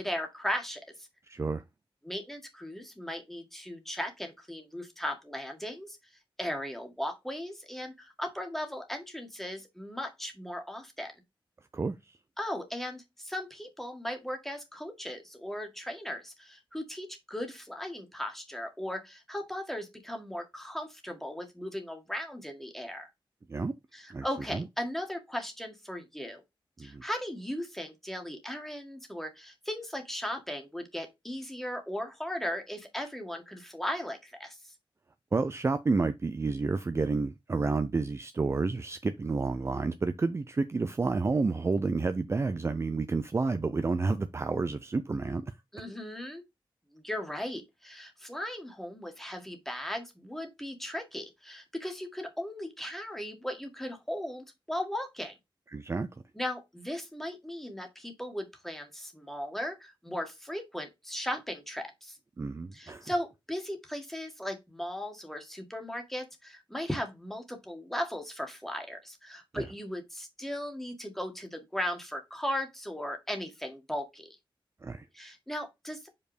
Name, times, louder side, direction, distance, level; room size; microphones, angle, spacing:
voice 1, 0.0-1.1 2.0-6.0 6.4-11.1 12.4-23.1 23.9-26.4 26.8-34.6 45.7-46.4 46.9-55.3 56.4-62.2 62.7-74.3 75.1-76.1, left 1 dB, 5° left, 1.8 m, -37 dB
voice 2, 1.3-1.6 11.7-12.0 23.5-23.7 24.1-24.3 24.5-24.6 26.8-27.0 35.3-45.5 55.7-56.1 62.4-63.0 69.5-69.7 74.8-75.1, right 3 dB, 30° right, 0.4 m, -30 dB
5.3 x 4.4 x 5.0 m
wide cardioid pair, 135°, 9 cm